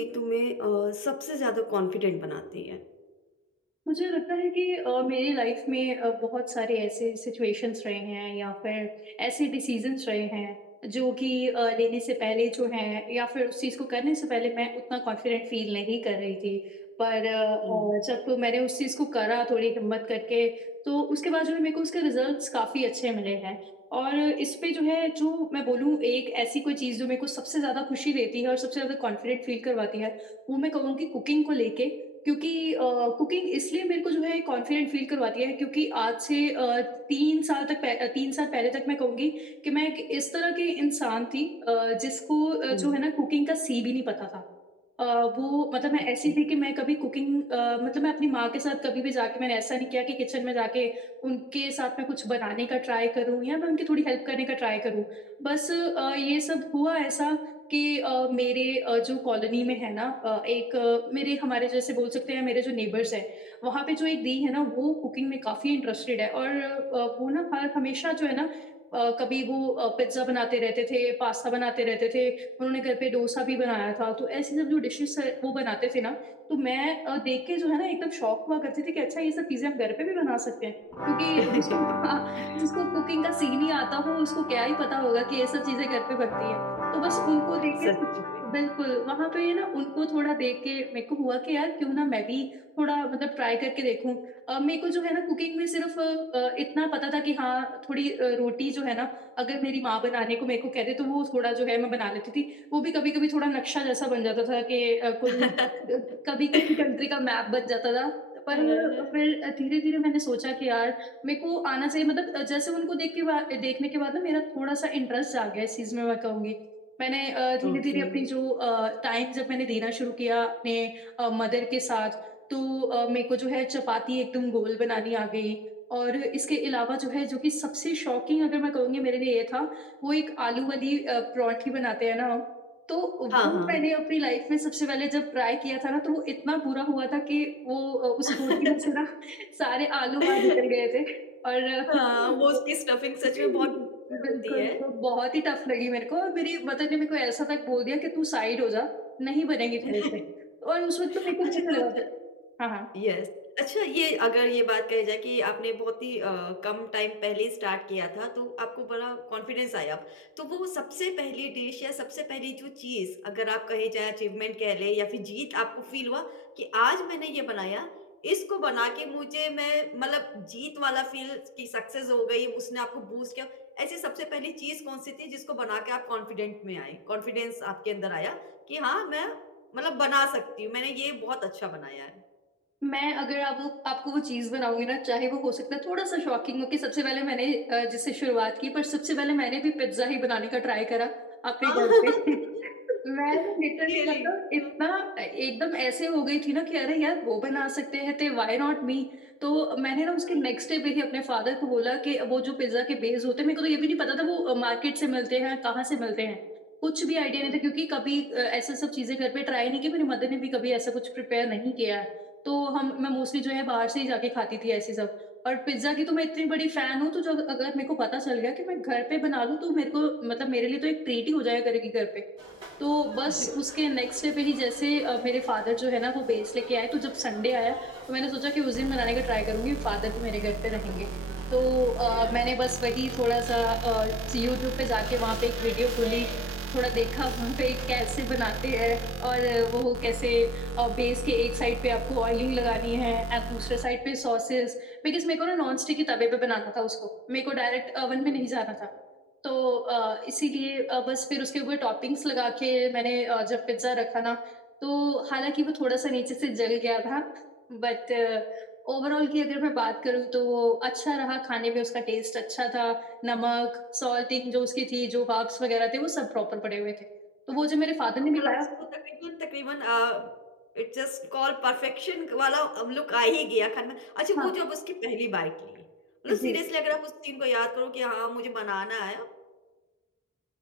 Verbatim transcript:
तुम्हें अ, सबसे ज़्यादा कॉन्फिडेंट बनाती है? मुझे लगता है कि अ, मेरी लाइफ में अ, बहुत सारे ऐसे सिचुएशंस रहे हैं या फिर ऐसे डिसीजंस रहे हैं जो कि अ, लेने से पहले जो है या फिर उस चीज़ को करने से पहले मैं उतना कॉन्फिडेंट फील नहीं कर रही थी। पर अ, हुँ, अ, जब मैंने उस चीज़ को करा थोड़ी हिम्मत करके, तो उसके बाद जो है मेरे को उसके रिजल्ट्स काफ़ी अच्छे मिले हैं। और इस पे जो है, जो मैं बोलूँ, एक ऐसी कोई चीज़ जो मेरे को सबसे ज़्यादा खुशी देती है और सबसे ज़्यादा कॉन्फिडेंट फील करवाती है, वो मैं कहूँगी कुकिंग को लेके। क्योंकि अ, कुकिंग इसलिए मेरे को जो है कॉन्फिडेंट फ़ील करवाती है, क्योंकि आज से अ, तीन साल तक पह अ, तीन साल पहले तक मैं कहूँगी कि मैं एक इस तरह की इंसान थी अ, जिसको अ, जो हुँ, है ना कुकिंग का सी भी नहीं पता था। अ, वो मतलब मैं ऐसी ओके। थी कि मैं कभी कुकिंग अ, मतलब मैं अपनी माँ के साथ कभी भी जाके मैंने ऐसा नहीं किया कि किचन में जाके उनके साथ मैं कुछ बनाने का ट्राई करूँ या मैं उनकी थोड़ी हेल्प करने का ट्राई करूँ। बस अ, ये सब हुआ ऐसा कि अ, मेरे अ, जो कॉलोनी में है ना, अ, एक अ, मेरे हमारे जैसे बोल सकते हैं, मेरे जो नेबर्स हैं, वहाँ पे जो एक दी है ना, वो कुकिंग में काफ़ी इंटरेस्टेड है। और अ, वो ना हर हमेशा जो है ना, अ, कभी वो अ, पिज़्ज़ा बनाते रहते थे, पास्ता बनाते रहते थे, उन्होंने घर पे डोसा भी बनाया था। तो ऐसी सब जो डिशेज़ वो बनाते थे ना, तो मैं अ, देख के जो है ना एकदम शॉक हुआ करती थी कि अच्छा, ये सब चीज़ें हम घर पे भी बना सकते हैं। क्योंकि जिसको हाँ, जिसको कुकिंग का सीन ही आता हो, उसको क्या ही पता होगा कि ये सब चीज़ें घर पे बनती हैं। तो बस उनको देख के सच में। बिल्कुल, वहाँ पे ना उनको थोड़ा देख के मेरे को हुआ कि यार क्यों ना मैं भी थोड़ा मतलब ट्राई करके देखूँ। अ, मेरे को जो है ना कुकिंग में सिर्फ़ अ, इतना पता था कि हाँ, थोड़ी अ, रोटी जो है ना, अगर मेरी माँ बनाने को मेरे को कह दे तो वो थोड़ा जो है मैं बना लेती थी। वो भी कभी-कभी थोड़ा नक्शा जैसा बन जाता था कि अ, कोई अ, कभी किसी कंट्री का मैप बन जाता था। पर अ, फिर अ, धीरे-धीरे मैंने सोचा कि यार मेरे को आना चाहिए। मतलब अ, जैसे उनको देख के बा देखने के बाद ना मेरा थोड़ा-सा इंटरेस्ट जाग गया इस चीज़ में, मैं कहूँगी। मैंने अ, धीरे-धीरे ओके। अपनी जो अ, टाइम जब मैंने देना शुरू किया अपने अ, मदर के साथ, तो अ, मेरे को जो है चपाती एकदम गोल बनानी आ गई। और इसके अलावा जो है, जो कि सबसे शॉकिंग अगर मैं कहूँगी मेरे लिए ये था, वो एक आलू वाली अ, पराँठी बनाते हैं ना हम, तो हाँ, वो हाँ। मैंने अपनी लाइफ़ में सबसे पहले जब ट्राई किया था ना, तो वो इतना बुरा हुआ था कि वो अ, उस रोटी में से ना सारे आलू बाहर निकल गए थे। और हाँ, वो उसकी स्टफिंग सच में बहुत मुश्किल होती बिल्कुल, है। वो बहुत ही टफ लगी मेरे को, और मेरी मदर ने मेरे को ऐसा तक बोल दिया कि तू साइड हो जा, नहीं बनेगी तेरे से। और उस वक़्त तो मेरे को भी अच्छा ऐसा तो लगा था। हाँ, हाँ। यस। अच्छा, ये अगर ये बात कही जाए कि आपने बहुत ही अ, कम टाइम पहले ही स्टार्ट किया था, तो आपको बड़ा कॉन्फिडेंस आया। तो वो सबसे पहली डिश या सबसे पहली जो चीज़ अगर आप कही जाए अचीवमेंट कह लें या फिर जीत आपको फ़ील हुआ कि आज मैंने ये बनाया, इसको बना के मुझे मैं मतलब जीत वाला फ़ील कि सक्सेस हो गई, उसने आपको बूस्ट किया। ऐसी सबसे पहली चीज़ कौन-सी थी जिसको बना के आप कॉन्फिडेंट में आए? कॉन्फिडेंस आपके अंदर आया कि हाँ, मैं मतलब बना सकती हूँ, मैंने ये बहुत अच्छा बनाया है? मैं अगर आप वो आपको वो चीज़ बनाऊँगी ना, चाहे वो हो सकता है थोड़ा-सा शॉकिंग हो कि सबसे पहले मैंने अ, जिससे शुरुआत की, पर सबसे पहले मैंने भी पिज़्ज़ा ही बनाने का ट्राई करा अपने घर पे। मैं ना लिटरली रियली? मतलब हाँ। इतना अ, एकदम ऐसे हो गई थी ना कि अरे यार, वो बना सकते हैं तो व्हाई नॉट मी? तो मैंने ना उसके हाँ। नेक्स्ट डे पे ही अपने फादर को बोला कि वो जो पिज़्ज़ा के बेस होते हैं, मेरे को तो ये भी नहीं पता था वो अ, मार्केट से मिलते हैं, कहाँ से मिलते हैं। कुछ भी आइडिया नहीं था, हुँ, क्योंकि कभी अ, ऐसे सब चीज़ें घर पे ट्राई नहीं की, मेरी मदर ने भी कभी ऐसा कुछ प्रिपेयर नहीं किया है। तो हम मैं मोस्टली जो है बाहर से ही जाके खाती थी ऐसे सब। और पिज़्ज़ा की तो मैं इतनी बड़ी फ़ैन हूँ, तो जो अगर मेरे को पता चल गया कि मैं घर पे बना लूँ, तो मेरे को मतलब मेरे लिए तो एक ट्रीट ही हो जाया करेगी घर पे। तो बस उसके नेक्स्ट डे पे ही जैसे अ, मेरे फादर जो है ना वो बेस लेके आए, तो जब संडे आया तो मैंने सोचा कि उस दिन बनाने का ट्राई करूँगी, फादर भी मेरे घर पे रहेंगे। तो अ, मैंने बस वही थोड़ा-सा अ, यूट्यूब पे जाके वहाँ पे एक वीडियो खोली, थोड़ा देखा वहाँ पे कैसे बनाते हैं, और वो कैसे अ, बेस के एक साइड पे आपको ऑयलिंग लगानी है एंड दूसरे साइड पे सॉसेस, बिकॉज़ मेरे को ना नॉन स्टिकी तवे पे बनाना था उसको, मेरे को डायरेक्ट ओवन में नहीं जाना था। तो अ, इसीलिए अ, बस फिर उसके ऊपर टॉपिंग्स लगा के मैंने अ, जब पिज़्ज़ा रखा ना, तो हालाँकि वो थोड़ा-सा नीचे से जल गया था, बट ओवरऑल की अगर मैं बात करूँ तो वो अच्छा रहा, खाने में उसका टेस्ट अच्छा था, नमक, सॉल्टिंग जो उसकी थी, जो हर्ब्स वगैरह थे वो सब प्रॉपर पड़े हुए थे। तो वो जब मेरे फादर ने भी मतलब खाया। उसको तकरीबन तकरीबन अ, इट्स जस्ट कॉल्ड परफेक्शन वाला अ, लुक आ ही गया खाने में। अच्छा, हाँ, वो जब उसकी पहली बाइट ली, मतलब जी। सीरियसली अगर आप उस सीन को याद करो कि हाँ, मुझे बनाना है,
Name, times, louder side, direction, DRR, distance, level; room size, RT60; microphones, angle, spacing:
voice 1, 0.0-2.8 17.6-17.9 42.7-43.0 46.3-46.4 81.4-82.0 82.4-82.6 87.8-88.0 88.2-88.4 105.2-105.9 106.5-106.9 108.5-109.2 117.6-118.3 133.3-133.8 138.2-138.9 140.2-140.6 141.9-144.8 149.8-150.1 151.2-152.1 152.9-153.3 153.6-166.3 166.6-167.9 168.2-173.5 173.8-178.4 178.7-179.4 179.7-182.1 191.6-192.6 193.3-193.5 193.8-194.7 200.2-200.5 207.4-207.6 223.4-223.5 232.2-232.4 248.3-248.4 268.2-268.6 268.9-270.3 270.7-275.9 276.2-279.2, left 3 dB, 65° left, 7 dB, 0.7 m, -29 dB
voice 2, 3.9-10.5 10.8-16.6 17.0-23.6 23.9-30.1 30.5-31.9 32.2-44.4 45.0-57.4 57.7-68.6 68.9-76.1 76.5-80.7 81.1-86.6 86.9-87.9 88.4-92.5 92.8-94.2 94.5-99.1 99.4-105.5 105.9-108.1 108.5-116.5 117.0-122.1 122.5-125.6 125.9-132.4 132.9-141.0 141.4-141.9 142.2-142.3 143.4-143.7 144.1-148.9 149.2-150.0 150.6-151.9 152.6-152.9 182.8-191.1 191.4-192.4 192.9-199.1 199.4-206.4 206.8-212.1 212.4-215.1 215.4-222.1 222.8-231.1 231.5-236.3 236.7-247.0 247.3-248.9 249.4-254.4 254.8-257.2 257.7-262.9 263.2-266.9 267.5-268.7 274.4-274.5 276.3-276.6, equal, 5° right, 0 dB, 0.9 m, -28 dB
sound 1, 80.9-90.5, left 2 dB, 15° left, 1.4 m, -34 dB
sound 2, 222.4-238.2, right 1 dB, 25° right, 3.5 m, -45 dB
sound 3, 228.7-243.8, right 4 dB, 85° right, 0.6 m, -35 dB
21.0 x 8.1 x 2.3 m, 1.3 s
head